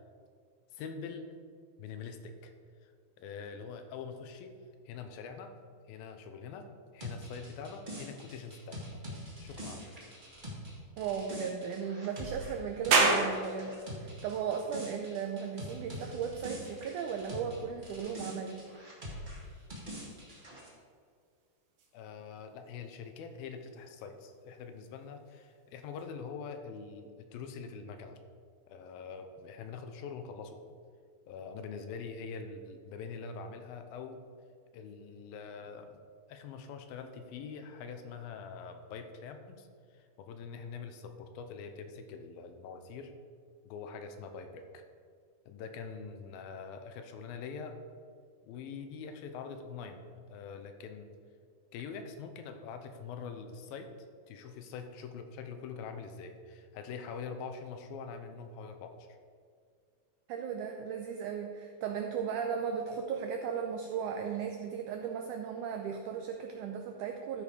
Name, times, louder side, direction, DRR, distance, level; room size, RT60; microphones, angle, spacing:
voice 1, 0.7-1.3 1.8-2.5 2.8-2.9 3.2-4.5 4.9-5.5 5.9-9.0 9.4-10.0 21.9-28.2 28.7-30.6 31.3-34.2 34.7-36.0 36.3-43.1 43.7-44.8 45.5-47.8 48.4-51.1 51.7-53.9 54.3-59.1, left 5 dB, 85° left, 7 dB, 2.5 m, -44 dB
sound 1, 7.0-17.6 17.8-20.7, equal, 20° right, 1.2 m, -44 dB
voice 2, 11.0-18.7 60.3-67.4, right 7 dB, 90° right, 3 dB, 1.7 m, -36 dB
sound 2, 12.9-26.0, right 3 dB, 60° right, 2.2 m, -37 dB
14.0 x 5.2 x 4.9 m, 2.1 s
omnidirectional pair, 4.2 m